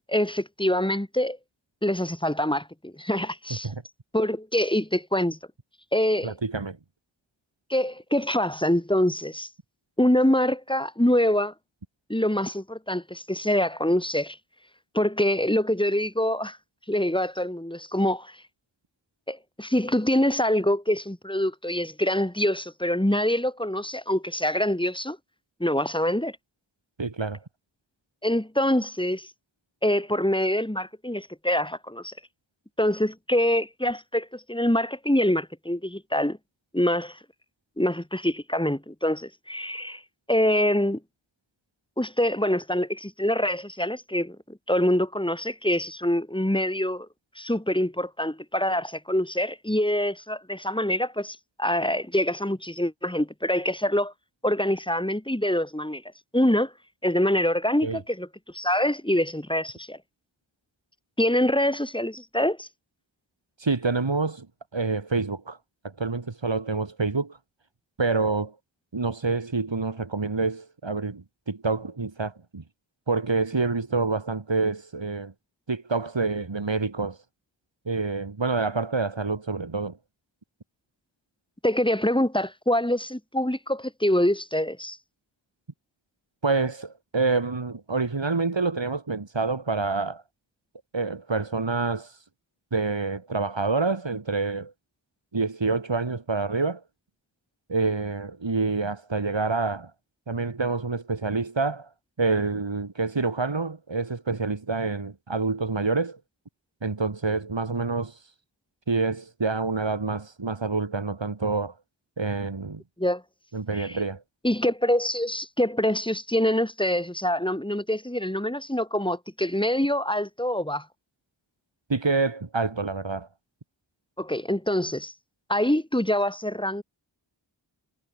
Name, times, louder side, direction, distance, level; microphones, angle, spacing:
voice 1, 0.0-1.4 1.8-3.7 4.1-5.4 5.9-6.3 7.7-9.5 10.0-11.5 12.1-14.4 14.9-16.6 16.9-18.4 19.3-25.2 25.6-26.3 28.2-29.3 29.8-32.1 32.8-36.4 36.7-37.2 37.8-40.0 40.3-41.0 42.0-47.1 47.4-54.1 54.4-56.0 56.3-56.7 57.0-58.3 58.5-60.0 61.2-62.7 81.6-85.0 113.0-113.2 113.7-114.0 114.4-120.9 124.2-125.1 125.5-126.8, left 1 dB, 10° left, 3.8 m, -25 dB
voice 2, 6.2-6.8 27.0-27.4 57.8-58.0 63.6-64.5 64.7-65.6 66.0-67.4 68.0-68.5 68.9-72.6 73.1-75.3 75.7-77.2 77.9-80.0 86.4-90.2 90.9-92.1 92.7-94.7 95.3-96.8 97.7-99.9 100.3-101.9 102.2-106.2 106.8-108.2 108.9-111.7 112.2-112.8 113.5-114.2 121.9-123.3, right 3 dB, 75° right, 6.2 m, -27 dB
wide cardioid pair, 40°, 44 cm